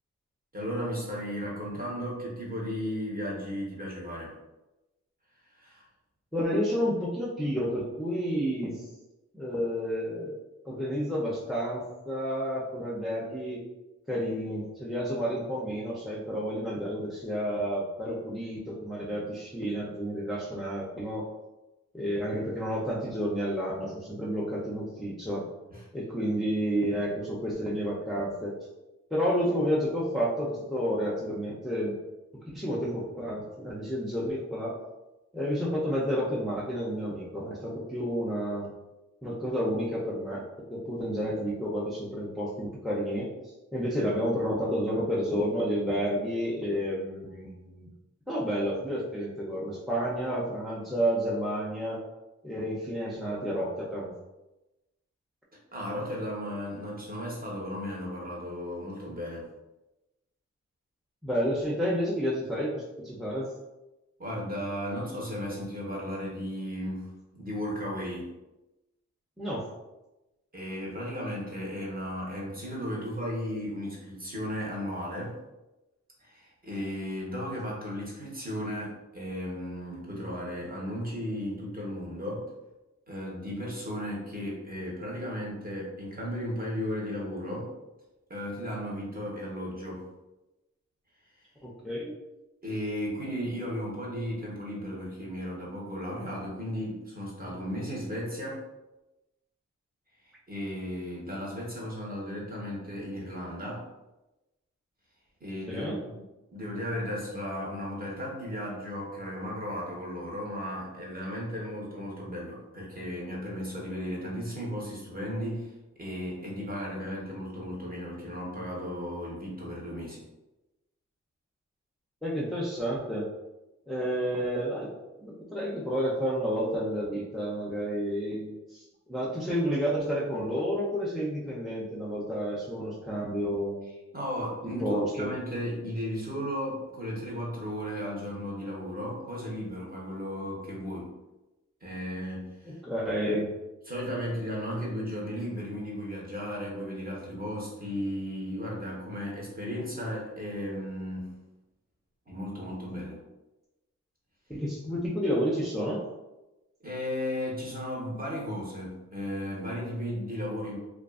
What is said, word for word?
E allora mi stavi raccontando che tipo di viaggi ti piace fare? Guarda, io sono un pochino pigro, per cui eh, organizzo abbastanza con alberghi carini. Se viaggio magari un po' meno, sai, però voglio un albergo che sia bello pulito, con mare bella piscina, così mi rilasso un attimo. E anche perché non ho tanti giorni all'anno, sono sempre bloccato in ufficio e quindi ecco, sono queste le mie vacanze. Però l'ultimo viaggio che ho fatto, che è stato relativamente pochissimo tempo fa, una decina di giorni fa, eh, mi sono fatto mezza Europa in macchina con un mio amico. È stata più una, una cosa unica per me, perché appunto in genere ti dico vado sempre in posti un po' carini, e invece l'abbiamo prenotato giorno per giorno gli alberghi. E, mm, no, bello, divertente, guarda, Spagna, Francia, Germania e infine siamo andati a Rotterdam. Ah, a Rotterdam eh, non ci sono mai stato, però me ne hanno parlato molto bene. Bello, se te invece che viaggio fai, cosa ti piace fare? Guarda, non so se hai mai sentito parlare di, di Workaway. No. E praticamente è, una- è un sito dove tu fai un'iscrizione annuale e dopo che hai fatto l'iscrizione ehm, puoi trovare annunci in tutto il mondo eh, di persone che eh, praticamente in cambio di un paio di ore di lavoro eh, ti danno vitto e alloggio. Ok. E quindi io avevo un po' di tempo libero perché mi ero da poco laureato e quindi sono stato un mese in Svezia e dalla Svezia poi sono andato direttamente in Irlanda e Sì. devo, devo dire la verità, è stata una modalità di viaggio che non avevo mai provato con loro, ma è veramente molto molto bello perché mi ha permesso di vedere tantissimi posti stupendi e, e di pagare ovviamente molto molto meno perché non ho pagato il vitto per due mesi. Sai che interessante. Eh, dai, potrei anche provare a fare una volta nella vita, magari. Ma tu sei obbligato a stare con loro oppure sei indipendente una volta è solo uno scambio No, di mm, tu posto? praticamente gli devi solo quelle tre quattro ore al giorno di lavoro, poi sei libero, fai quello che vuoi. Eh, Ok. solitamente ti danno anche due giorni liberi, quindi puoi viaggiare, puoi vedere altri posti. Guarda, come esperienza è, mm, è molto molto bella. E che come tipo di lavori ci sono? E ci sono varie cose, eh, vari tipi di lavori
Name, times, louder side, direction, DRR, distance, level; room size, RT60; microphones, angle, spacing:
voice 1, 0.5-4.3 5.5-5.8 25.7-25.8 55.7-59.5 64.2-68.3 70.5-75.4 76.2-82.5 83.1-87.7 88.3-90.1 92.6-98.6 100.5-103.9 105.4-106.2 106.5-115.7 116.0-120.2 134.1-141.1 141.8-142.7 143.9-151.3 152.3-153.2 156.8-160.8, equal, 30° right, -4 dB, 1.0 m, -35 dB
voice 2, 6.3-8.8 9.3-10.4 10.6-13.6 14.1-21.3 21.9-25.5 25.9-28.6 29.1-32.0 32.5-34.8 35.3-38.7 39.2-40.4 40.7-43.3 43.7-47.9 48.3-52.0 52.4-54.1 61.2-63.5 69.4-69.6 91.6-92.1 105.7-106.0 122.2-123.3 123.9-124.9 125.2-133.9 134.6-135.3 142.7-143.5 154.5-156.0, equal, ahead, -7 dB, 0.6 m, -30 dB
2.4 x 2.4 x 2.4 m, 1.0 s
cardioid pair, 60°, 30 cm